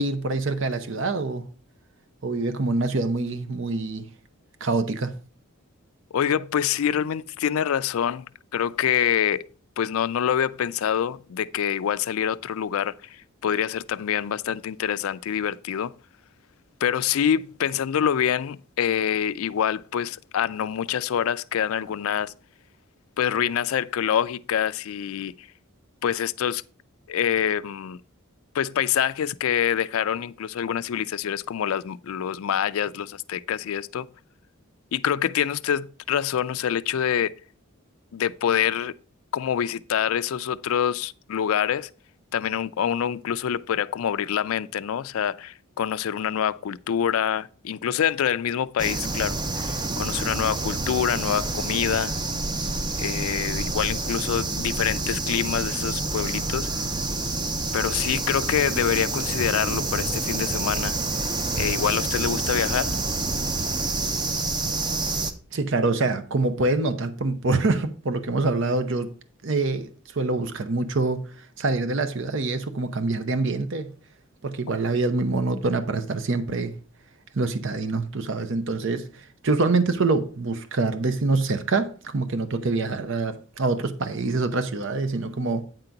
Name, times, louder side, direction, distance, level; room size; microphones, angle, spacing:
voice 1, 0.0-1.4 2.2-4.1 4.6-5.1 65.5-69.1 69.4-71.2 71.6-73.9 74.4-76.7 77.3-85.6, right 3 dB, 65° right, 0.7 m, -25 dB
voice 2, 6.1-8.3 8.5-9.5 9.8-15.9 16.8-22.3 23.2-25.5 26.0-26.6 27.1-28.0 28.5-34.1 34.9-37.4 38.1-38.9 39.3-41.9 42.3-52.1 53.0-56.7 57.7-60.9 61.5-63.0, left 9 dB, 85° left, 0.4 m, -26 dB
Tokyo Cicada, 48.8-65.3, right 2 dB, 20° right, 0.6 m, -28 dB
9.0 x 3.9 x 5.8 m
head